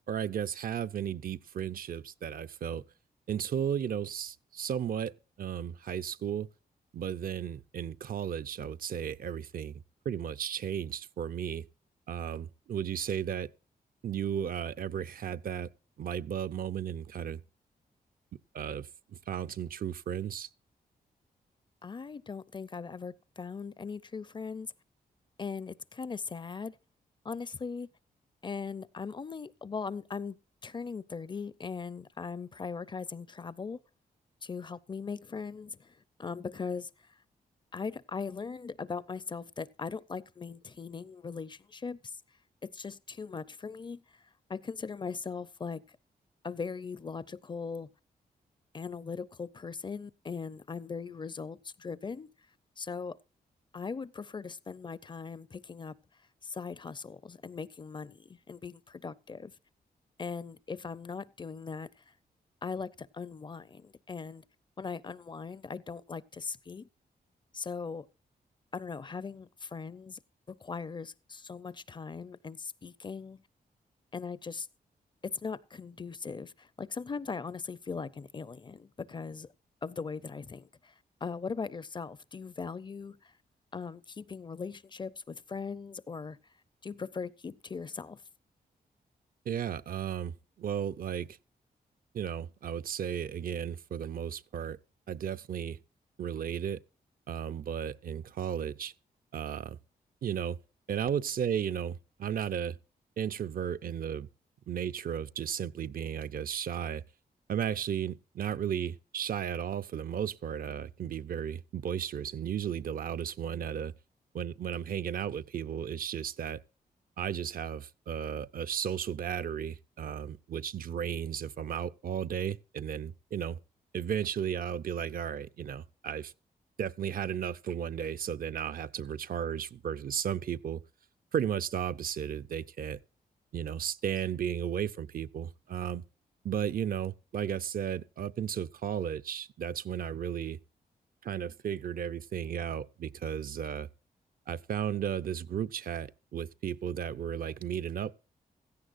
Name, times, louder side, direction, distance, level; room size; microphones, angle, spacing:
voice 1, 0.1-2.8 3.3-6.5 6.9-11.6 12.1-13.5 14.0-15.7 16.0-17.4 18.5-18.9 19.3-20.5 89.5-91.3 92.1-94.8 95.1-95.8 96.2-96.8 97.3-98.9 99.3-99.8 100.2-100.6 100.9-102.8 103.2-104.3 104.7-107.0 107.5-113.9 114.3-116.6 117.2-123.6 123.9-126.3 126.8-130.8 131.3-133.0 133.5-136.0 136.4-140.6 141.2-143.9 144.5-148.1, right 9 dB, 65° right, 0.6 m, -34 dB
voice 2, 21.8-24.7 25.4-26.8 27.2-27.9 28.4-33.8 34.4-37.2 37.7-42.1 42.6-44.2 44.5-46.0 46.4-47.9 48.7-52.3 52.8-53.2 53.7-56.0 56.4-59.5 60.2-62.0 62.6-64.4 64.8-66.9 67.5-68.1 68.7-70.2 70.5-73.4 74.1-74.7 75.2-79.5 79.8-80.9 81.2-83.3 83.7-86.4 86.8-88.2, left 5 dB, 30° left, 0.5 m, -39 dB
16.5 x 14.5 x 2.5 m
wide cardioid pair, 135°, 16 cm